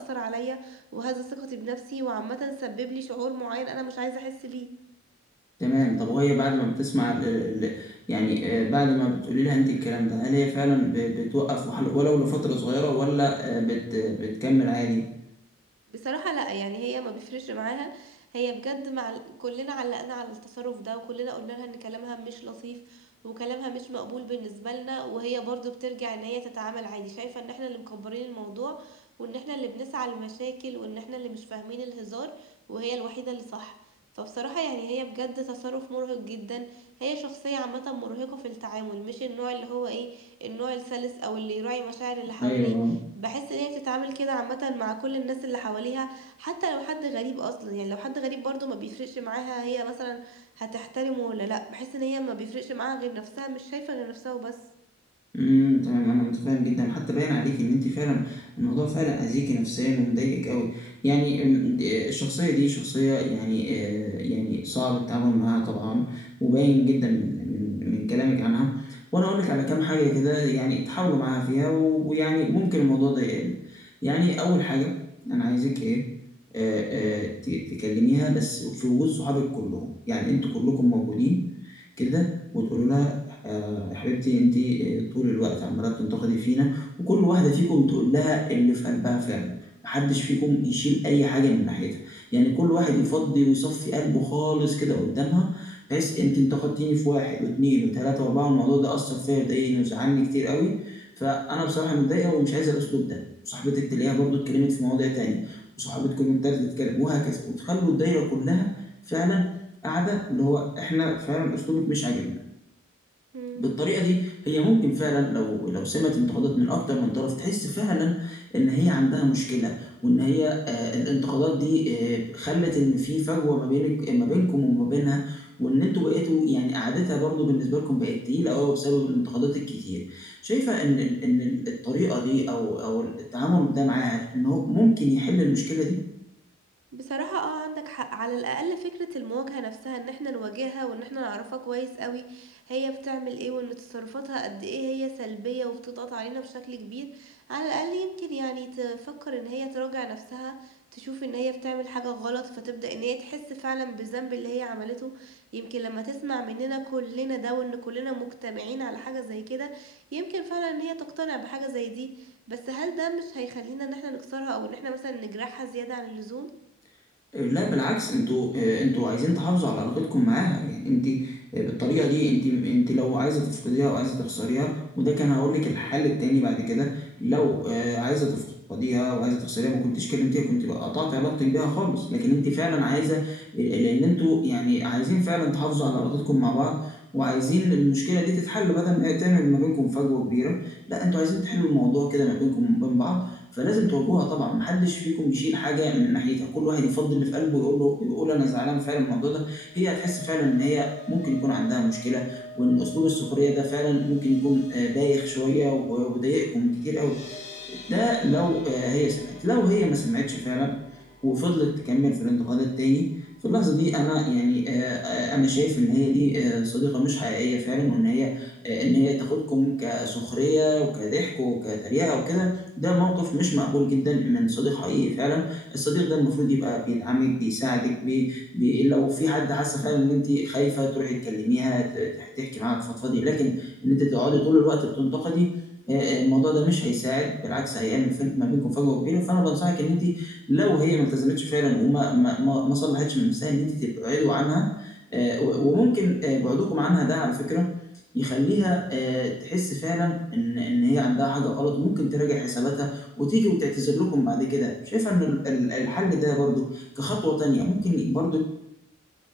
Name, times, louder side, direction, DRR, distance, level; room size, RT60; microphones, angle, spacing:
voice 1, 0.0-4.7 15.9-32.3 32.7-33.7 34.2-42.8 43.2-54.6 92.8-93.1 113.3-113.7 136.9-166.5 187.3-187.6, right 4 dB, 65° right, 9 dB, 0.5 m, -33 dB
voice 2, 5.6-15.0 42.4-43.0 55.3-74.9 75.2-76.1 76.5-81.4 81.7-82.3 82.5-89.5 89.8-103.2 103.5-108.7 109.1-109.4 109.8-112.4 113.6-136.0 167.3-178.4 178.7-210.7 211.2-222.5 222.8-235.5 235.9-247.7 248.1-258.4, left 1 dB, 15° left, -1 dB, 1.2 m, -24 dB
sound 1, 199.4-213.6 213.9-214.2 214.5-214.6, left 2 dB, 35° left, 1.1 m, -45 dB
8.5 x 3.8 x 6.2 m, 0.83 s
head